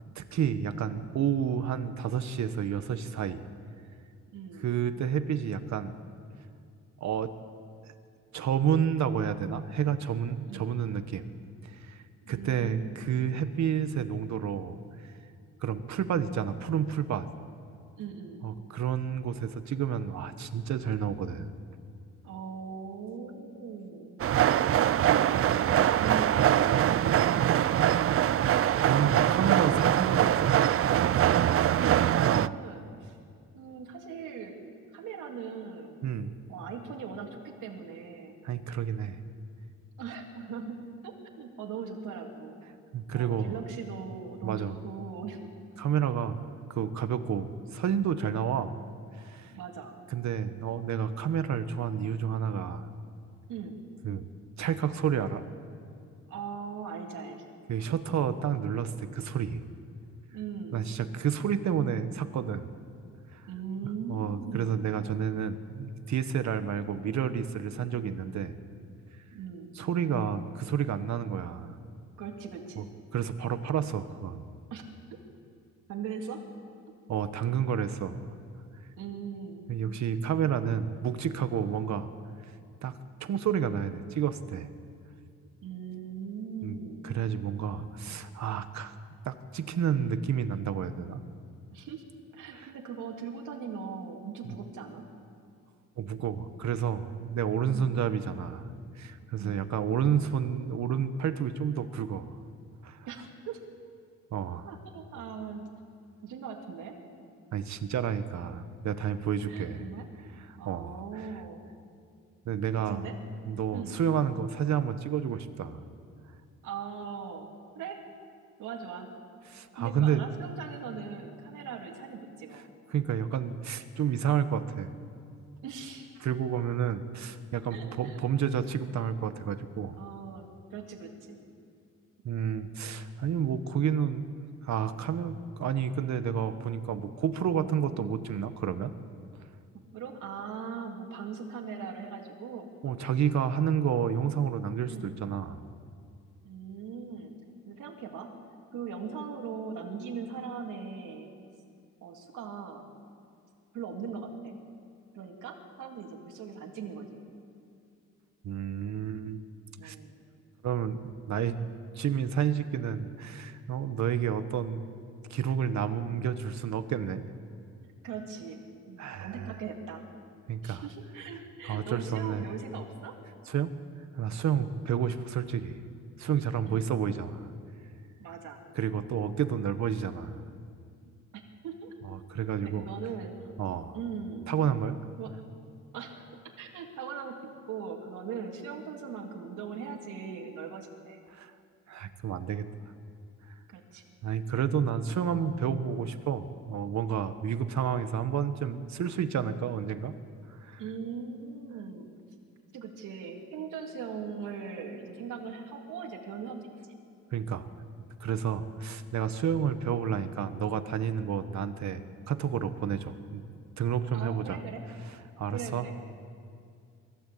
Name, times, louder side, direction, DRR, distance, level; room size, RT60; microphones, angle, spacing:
voice 1, 0.1-3.4 4.6-6.0 7.0-7.3 8.3-11.2 11.6-12.0 12.3-15.1 15.6-17.3 18.4-21.5 28.4-30.5 32.2-32.5 36.0-36.3 38.4-39.2 42.9-43.5 44.4-44.8 45.8-46.4 46.7-48.8 49.2-49.5 50.1-52.9 54.0-54.2 54.6-55.4 57.7-59.6 60.7-62.7 63.3-63.4 64.1-68.5 69.7-71.8 72.8-72.9 73.1-74.4 77.1-78.2 79.7-82.1 82.8-84.7 86.6-86.8 87.0-89.0 89.2-91.2 92.5-92.7 96.0-98.7 98.9-102.4 102.8-103.0 104.3-104.7 107.5-109.8 110.6-111.0 112.4-113.1 113.5-115.8 119.5-120.3 122.9-124.9 126.2-129.9 132.2-134.3 134.6-138.9 142.8-145.6 158.4-159.4 159.8-159.9 160.6-161.6 162.0-164.8 165.3-167.2 169.0-169.5 170.5-170.8 171.6-172.4 173.5-173.7 174.2-175.8 176.2-177.5 178.7-180.4 182.1-182.9 183.6-184.0 184.5-185.0 191.3-191.5 191.9-192.6 194.2-200.1 200.6-200.8 207.3-207.7 208.2-212.0 212.3-213.4 213.8-214.6 215.4-215.8, right 8 dB, 65° right, 10 dB, 1.5 m, -30 dB
voice 2, 4.3-4.7 10.5-10.8 12.2-13.1 18.0-18.5 22.2-24.2 25.2-28.3 31.6-33.2 33.5-34.6 34.9-36.0 36.5-38.3 40.0-42.6 43.1-45.4 49.5-49.9 53.5-53.8 56.3-57.6 60.3-60.8 63.5-64.9 69.3-69.7 72.2-72.9 74.7-74.8 75.9-76.4 79.0-79.7 85.6-87.1 91.7-92.0 92.3-95.0 97.7-98.0 99.4-99.7 103.1-103.6 104.6-105.7 106.2-107.0 109.5-110.1 110.6-111.6 112.9-113.1 113.7-114.0 116.6-118.0 118.6-119.1 119.8-122.7 125.6-126.1 127.7-128.2 130.0-131.4 139.9-142.7 144.9-145.2 146.4-147.4 147.6-148.3 148.7-151.3 152.0-152.9 153.7-154.5 155.1-157.2 159.8-160.2 168.0-170.0 170.6-173.1 174.6-174.7 176.6-176.9 178.2-178.6 181.3-181.9 182.6-183.5 183.9-184.5 185.2-185.3 185.9-186.2 186.6-191.2 193.7-194.0 200.8-202.1 202.7-206.7 214.1-214.8 215.5-216.1, right 6 dB, 85° right, 1 dB, 3.3 m, -40 dB
sound 1, 24.2-32.5, right 11 dB, 50° right, 0.5 m, -23 dB
23.0 x 15.5 x 8.7 m, 2.3 s
cardioid pair, 90°, 30 cm